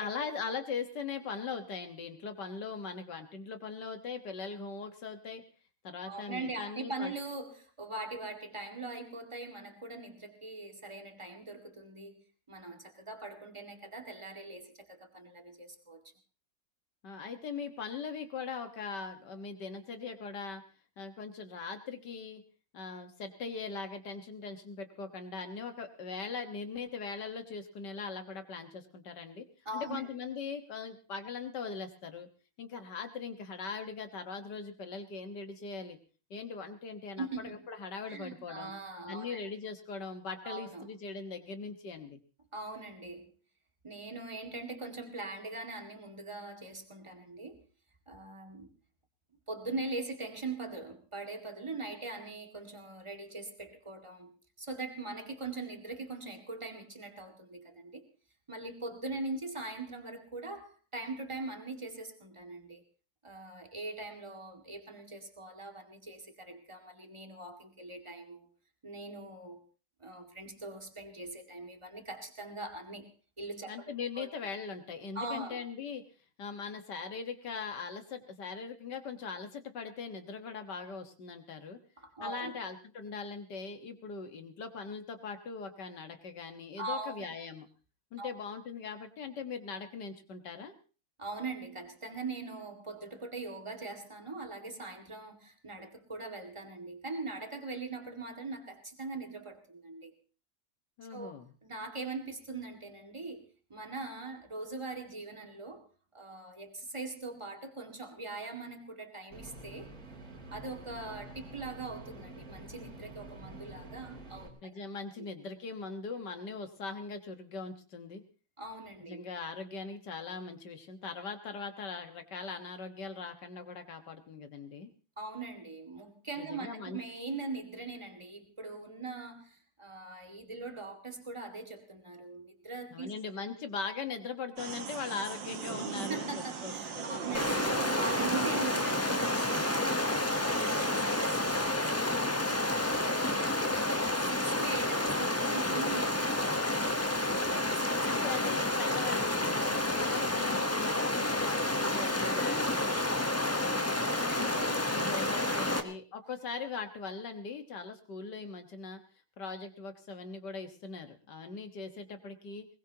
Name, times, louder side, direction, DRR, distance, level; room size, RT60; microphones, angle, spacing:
voice 1, 0.0-5.4 5.8-7.1 17.0-20.6 21.0-22.4 22.7-29.5 29.7-32.3 32.6-36.0 36.3-38.7 39.1-42.2 73.7-76.1 76.4-81.8 82.2-87.7 88.1-90.7 101.0-101.5 114.6-118.2 119.0-124.9 126.4-127.0 132.9-137.6 148.0-154.3 154.9-159.0 159.4-162.7, left 5 dB, 60° left, 8 dB, 2.0 m, -40 dB
voice 2, 6.1-16.0 29.7-30.1 37.2-37.7 38.1-39.4 40.4-40.9 42.5-43.3 43.8-47.6 48.1-48.7 49.5-58.0 58.5-62.8 63.2-68.5 68.8-69.6 70.0-73.8 74.2-74.3 75.1-75.6 82.0-82.6 86.8-87.3 88.2-88.3 91.2-100.1 101.1-105.9 106.1-109.9 110.5-114.7 115.2-115.3 118.6-119.2 125.2-133.2 135.9-147.5 147.9-148.2 153.6-155.9, right 3 dB, 15° right, 4 dB, 2.0 m, -42 dB
sound 1, 109.3-114.5, right 2 dB, 45° right, 3.6 m, -48 dB
sound 2, 134.6-141.7, right 6 dB, 70° right, 2.2 m, -39 dB
Stream, 137.3-155.8, left 1 dB, 15° left, 0.4 m, -30 dB
21.0 x 20.0 x 2.9 m, 0.35 s
omnidirectional pair, 2.2 m